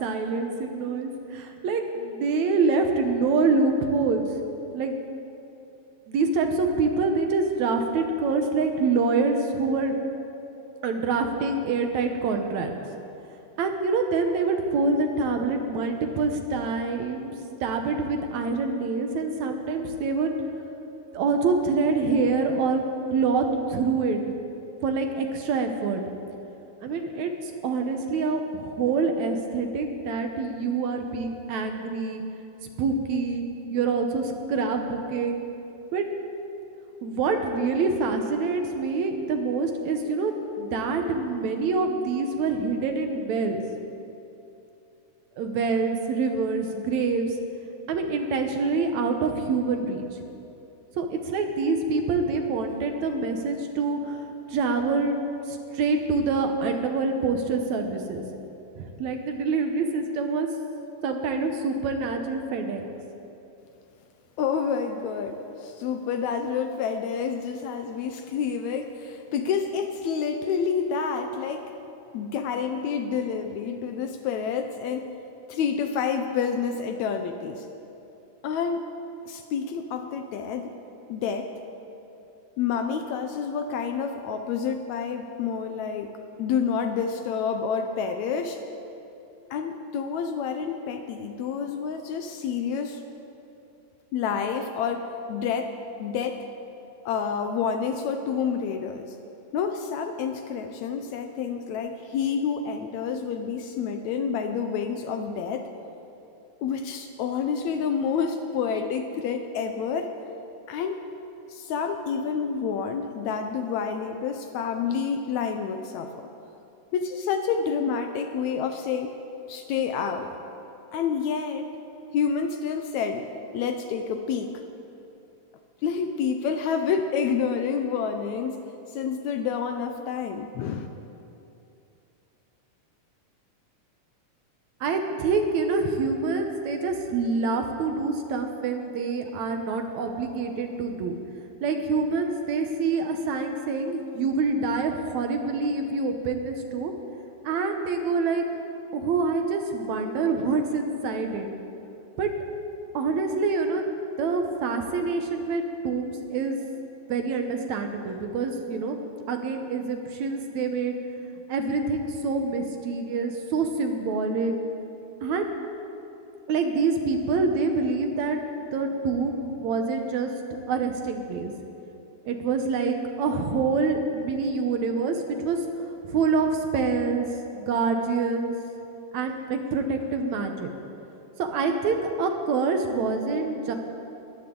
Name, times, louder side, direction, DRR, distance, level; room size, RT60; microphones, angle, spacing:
voice 1, 0.0-4.3 4.7-5.0 6.1-10.0 10.8-12.8 13.6-17.3 17.6-20.3 21.1-22.8 23.1-23.4 23.7-24.2 24.8-26.0 26.8-32.2 32.8-33.5 33.7-35.4 35.9-36.1 37.0-43.6 45.4-47.4 47.9-50.1 51.0-54.2 54.5-55.2 55.5-58.2 58.8-60.5 61.0-62.8 134.8-141.2 141.6-146.9 147.5-148.4 148.9-151.5 152.2-152.3 152.9-153.9 154.2-156.6 157.1-159.0 159.3-160.9 161.5-164.5 165.2-165.5 166.5-168.4 168.7-170.3 170.7-171.5 172.3-175.6 176.1-177.3 177.5-178.5 179.1-180.7 181.4-183.8, right 4 dB, 70° right, 5 dB, 2.1 m, -26 dB
voice 2, 64.4-71.7 72.1-75.1 75.5-77.7 78.4-78.9 79.3-80.7 81.1-81.5 82.6-86.1 86.4-88.6 89.5-93.0 94.1-95.7 96.0-96.4 97.0-99.2 99.5-105.7 106.6-110.1 110.7-111.0 111.5-116.3 116.9-119.1 119.5-120.3 120.9-121.7 122.1-123.3 123.5-124.6 125.8-130.9, left 6 dB, 75° left, 6 dB, 1.8 m, -28 dB
20.5 x 14.0 x 3.8 m, 2.8 s
omnidirectional pair, 3.7 m